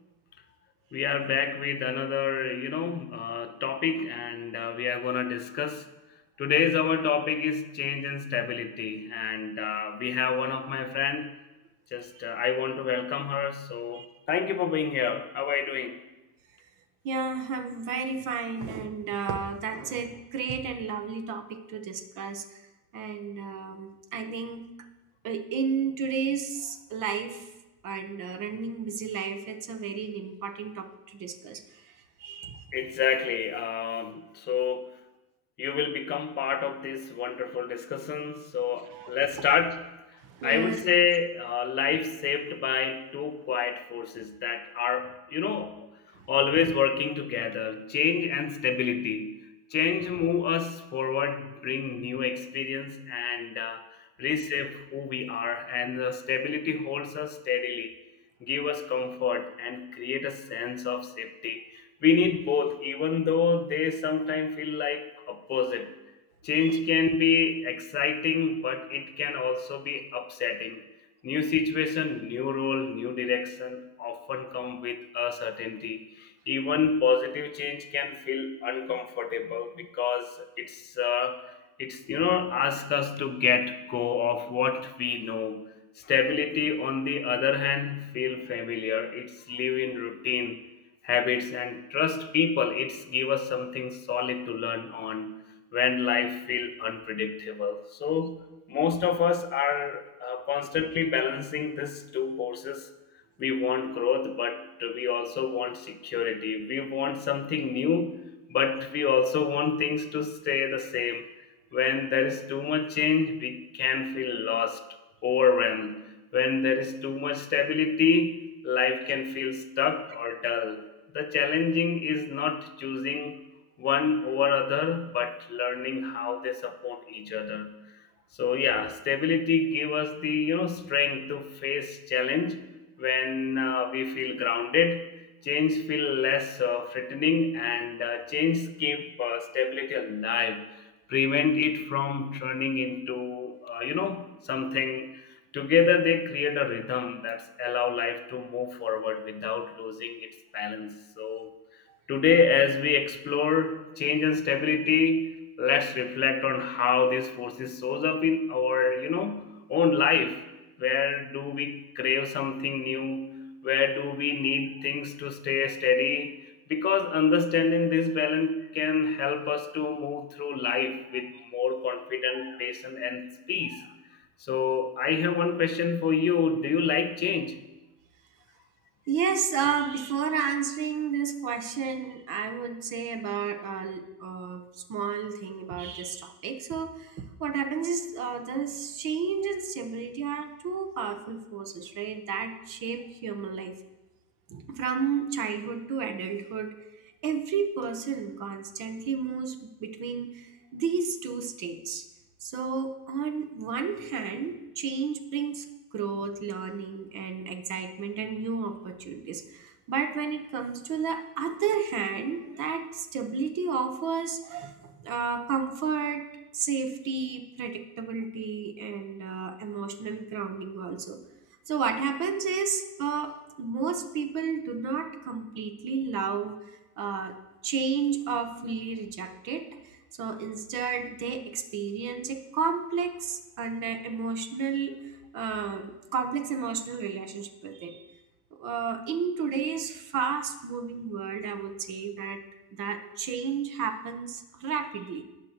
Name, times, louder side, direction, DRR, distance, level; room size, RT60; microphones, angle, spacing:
voice 1, 0.9-5.8 6.4-11.3 11.9-16.0 32.7-34.9 35.6-39.8 40.4-45.9 46.3-49.4 49.7-53.8 54.2-57.9 58.4-65.9 66.4-70.8 71.2-81.4 81.8-85.6 86.0-90.6 91.0-95.4 95.7-98.4 98.7-102.9 103.4-108.2 108.5-111.3 111.7-114.8 115.2-116.0 116.3-118.4 118.6-120.8 121.1-123.4 123.8-127.7 128.4-132.6 133.0-135.1 135.4-140.6 141.1-145.1 145.5-151.5 152.1-160.4 160.8-163.4 163.6-166.3 166.7-173.9 174.4-177.6, left 7 dB, 25° left, 9 dB, 0.5 m, -28 dB
voice 2, 17.0-22.4 22.9-24.7 25.2-27.5 27.8-31.9 32.2-32.6 38.9-39.1 39.5-39.6 40.2-40.8 66.6-66.8 151.9-152.0 179.1-184.6 184.9-193.7 194.5-196.7 197.2-202.1 202.4-205.7 205.9-216.3 216.5-221.2 221.7-223.3 223.6-226.6 227.0-227.4 227.6-229.7 230.2-238.0 238.5-242.4 242.8-245.2, right 6 dB, 45° right, 8 dB, 1.2 m, -32 dB
20.0 x 6.7 x 3.0 m, 1.0 s
supercardioid pair, 140°, 45 cm